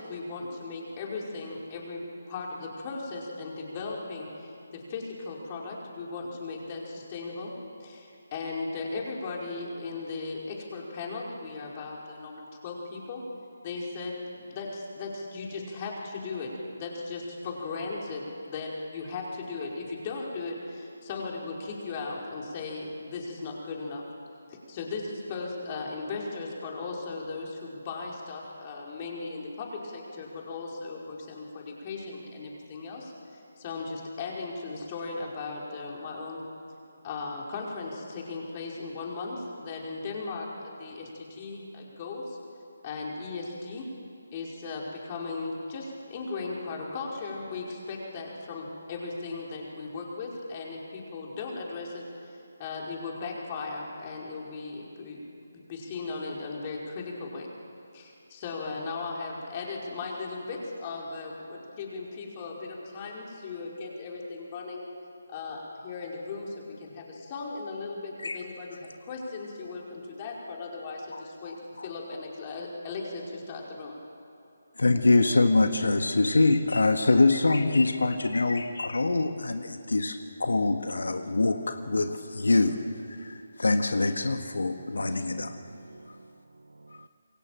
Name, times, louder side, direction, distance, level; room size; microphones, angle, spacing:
voice 1, 0.0-7.5 7.8-13.2 13.6-24.0 24.5-36.4 37.0-42.4 42.8-43.9 44.3-55.2 55.5-57.5 57.9-64.8 65.3-71.6 71.8-74.0, left 3 dB, 30° left, 5.1 m, -37 dB
voice 2, 71.1-71.9 74.8-82.8 83.1-85.6, left 3 dB, 65° left, 1.7 m, -25 dB
voice 3, 85.0-87.1, right 2 dB, 75° right, 0.9 m, -45 dB
27.5 x 23.5 x 7.6 m
figure-of-eight pair, 145°, 0 cm